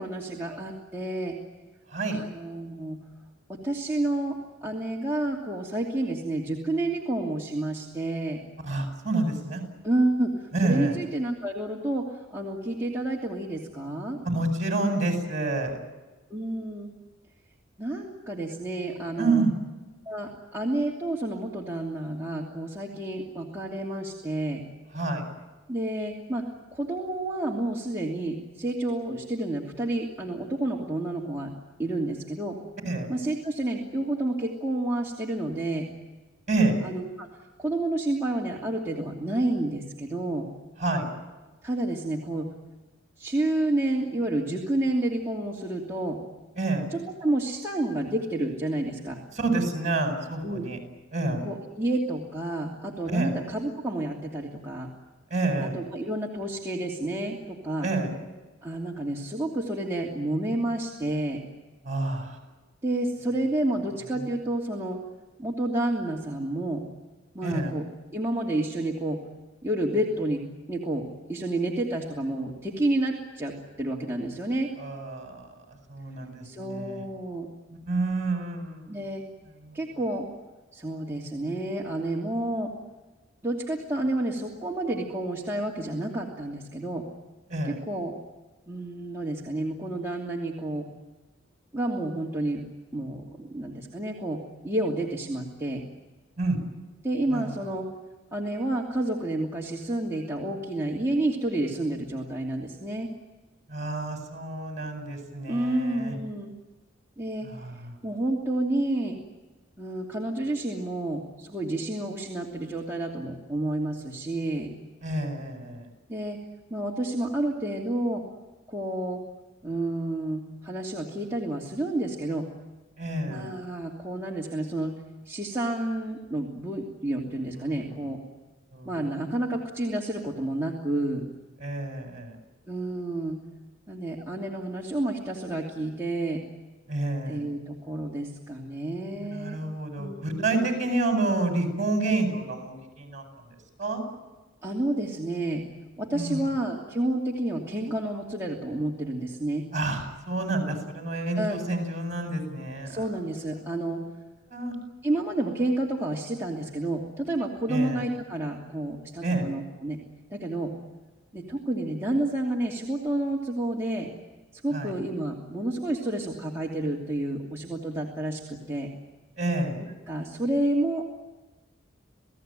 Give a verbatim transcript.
話があって、あはい。の、私の姉がこう最近ですね、熟年離婚をしまして、ああ、そうなんですね。うん、ええそれについてええ。なんかいろいろとあの聞いていただいてもいいですか？あ、もちろんです。うん、なんかですね、あうの、ん。まあ、姉とその元旦那がこう最近別れまして、はい。で、まあ、子供はもうすでに成長してるんで、ふたり、あの、男の子と女の子がいるんですけど、えまあ、え。成長してね、両方とも結婚はしてるので、えあの、え。まあ、子供の心配はね、ある程度はないんですけど、はい。ただですね、こう、中年、いわゆる熟年で離婚をすると、えちょっえ。ともう資産ができてるじゃないですか。そうですね、そういううん。風に。ええ。こう、家とか、あとなんだったらええ。株とかもやってたりとか、えあと、ま、いえ。ろんな投資系ですね、とえか、え。あ、なんかね、すごくそれで揉めまして、ああ。で、それで、ま、どっちかっていうと、その、元旦那さんも、えまあ、こう、え。今まで一緒にこう、夜ベッドにね、こう、一緒に寝てた人がもう敵になっちゃってるわけなんですよね。ああ、そうなんですね。そうーん。で、結構、そうですね、姉も、どっちかっていうと姉はね、そこまで離婚をしたいわけじゃなかったんですけど、え結え。構、うーん、どうですかね、向こうの旦那にこうがもうほんとに、もうなんですかね、こう家を出てしまって、うん。で、今そなるほど。の姉は家族で昔住んでいた大きな家にひとりで住んでる状態なんですね。ああ、そうなんですうーね。ん。で、もうあ本当に、うん、彼女自身もすごい自信を失ってる状態だとも思いますし、あ、ええええええ。で、まあ、私もある程度、こう、うーん、話は聞いたりはするんですけど、ええ。まあ、こうなんですかね、その資産の分与っていうんですかね、こう、まあ、なかなか口に出せることもなく、ええええ。うーん、なんで、姉の話を、ま、ひたすら聞いてえっていうとえ。ころですかなるね。うほど。具体的ん。にあの、離婚原因とかもお聞きになったんですか？あのですね、私うん。は基本的には喧嘩のもつれだと思ってるんですね。ああ、そうなんだ。それの延長うん。線上なんですね。そうなんです。あの、あ。今までも喧嘩とかはしてたんですけど、例えば子え供がいたえ。から、こうしたとかのええ。ね、だけど、で、特にね、旦那さんがね、仕事の都合で、すごくはい。今ものすごいストレスを抱えてるというお仕事だったらしくて、ええ。なんかそれも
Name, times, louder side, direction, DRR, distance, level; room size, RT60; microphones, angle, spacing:
voice 1, 0.0-1.4 2.1-3.0 3.5-8.4 9.8-14.2 16.3-16.9 17.8-19.4 20.0-24.6 25.7-26.4 26.7-31.5 31.8-32.6 33.1-35.9 36.8-37.3 37.6-40.5 41.6-42.5 43.2-46.2 46.9-49.2 50.4-50.7 51.4-54.9 55.6-57.9 58.6-61.4 62.8-65.0 65.4-66.8 67.3-67.8 68.1-69.2 69.6-74.7 76.4-77.5 78.9-79.2 79.7-80.3 80.7-82.7 83.4-87.0 87.6-88.1 88.7-90.9 91.7-92.6 92.9-95.8 97.0-97.9 98.3-103.1 105.5-106.5 107.2-107.5 108.0-109.2 109.8-114.7 116.1-116.4 116.7-118.2 118.7-119.2 119.6-122.5 123.3-124.9 125.2-128.2 128.8-131.2 132.7-133.4 133.9-136.4 137.3-139.6 140.0-140.7 144.6-145.6 146.0-149.7 151.4-151.6 152.8-154.0 155.0-160.0 160.3-160.7 161.3-164.1 164.5-168.9 170.1-171.1, right 1 dB, 15° right, -4 dB, 2.8 m, -30 dB
voice 2, 8.6-9.6 10.5-10.9 14.2-15.8 19.2-19.5 24.9-25.2 32.8-33.1 36.5-36.7 40.8-41.0 46.6-46.9 49.3-50.8 51.1-51.4 53.1-53.3 55.3-55.7 57.8-58.1 61.8-62.4 64.1-64.3 67.4-67.7 74.8-75.5 75.9-77.0 77.9-79.0 79.6-79.8 87.5-87.8 96.4-96.6 97.3-97.5 103.7-106.1 107.4-107.9 115.0-115.9 123.0-123.5 127.5-127.7 128.0-128.1 128.7-129.0 131.6-132.4 136.9-137.4 139.2-144.0 146.1-146.4 149.7-153.1 154.5-154.7 157.7-158.0 159.2-159.5 164.7-164.9 169.4-169.8, right 2 dB, 40° right, 4 dB, 8.0 m, -28 dB
29.0 x 18.0 x 9.1 m, 1.2 s
head